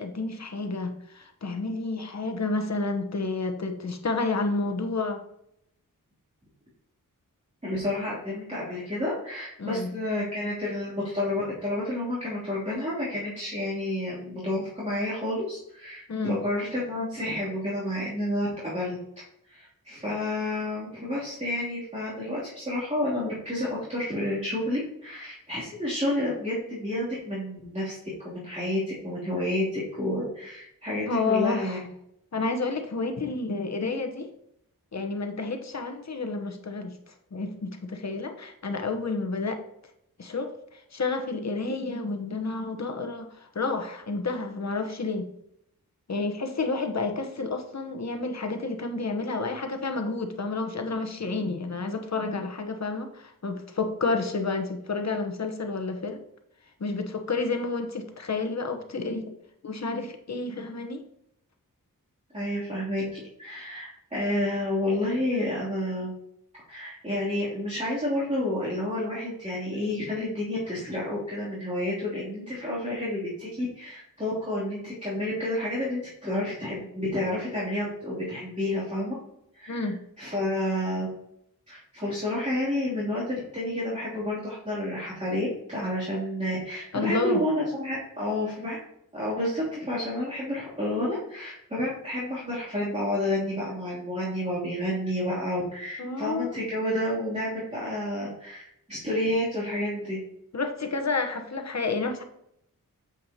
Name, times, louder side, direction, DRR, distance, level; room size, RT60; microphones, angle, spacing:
voice 1, 0.0-5.2 9.6-9.9 16.1-16.4 31.1-31.8 32.3-34.3 34.9-39.6 40.2-45.2 46.1-56.2 56.8-59.3 59.6-61.0 79.7-80.0 86.9-87.4 96.0-96.6 100.5-102.2, left 3 dB, 50° left, 5 dB, 1.1 m, -30 dB
voice 2, 7.6-19.0 19.5-28.0 28.2-31.9 62.3-63.0 63.4-66.1 66.7-79.1 79.5-79.9 80.2-81.1 81.7-88.8 89.1-100.2, left 1 dB, 20° right, -10 dB, 3.0 m, -30 dB
8.3 x 7.6 x 2.9 m, 0.76 s
wide cardioid pair, 110°, 34 cm